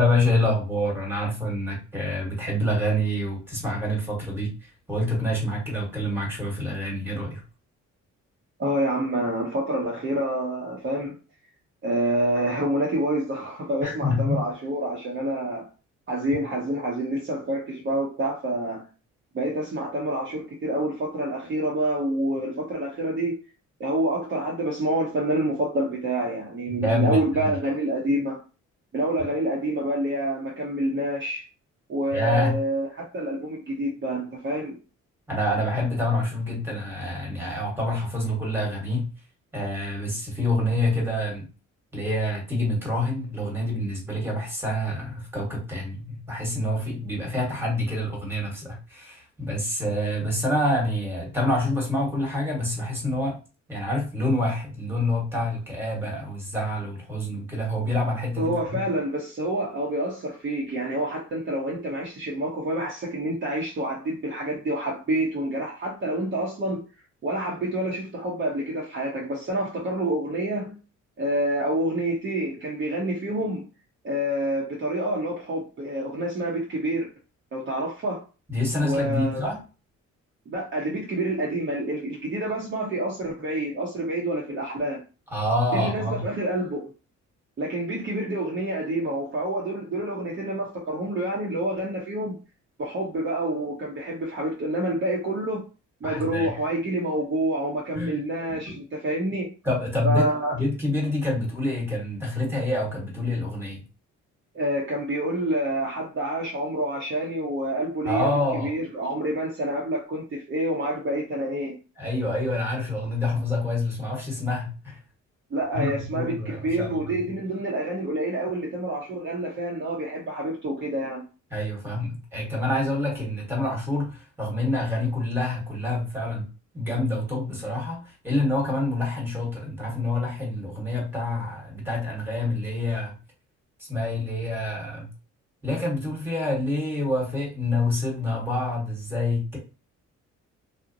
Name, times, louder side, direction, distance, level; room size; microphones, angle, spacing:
voice 1, 0.0-7.4 13.8-14.4 26.7-27.5 32.1-32.6 35.3-39.1 39.5-41.5 41.9-53.4 53.7-58.8 78.5-79.6 85.3-86.2 96.0-96.6 97.9-98.2 98.5-98.8 99.6-103.8 108.1-108.7 112.0-115.0 115.7-117.2 121.5-126.5 126.7-133.2 133.9-135.1 135.6-139.6, left 1 dB, 10° right, 1.2 m, -27 dB
voice 2, 8.6-11.2 11.8-15.7 16.1-18.8 19.3-23.4 23.8-28.4 28.9-31.4 31.9-32.9 33.1-34.8 58.4-66.8 67.2-70.8 71.2-73.7 74.0-77.1 77.5-78.2 78.8-79.4 80.5-85.0 85.7-86.9 87.6-92.3 92.8-95.6 96.0-99.5 100.0-100.6 104.5-108.3 108.6-111.8 115.5-121.2, right 1 dB, 40° right, 0.7 m, -27 dB
2.7 x 2.0 x 2.6 m
cardioid pair, 90°, 30 cm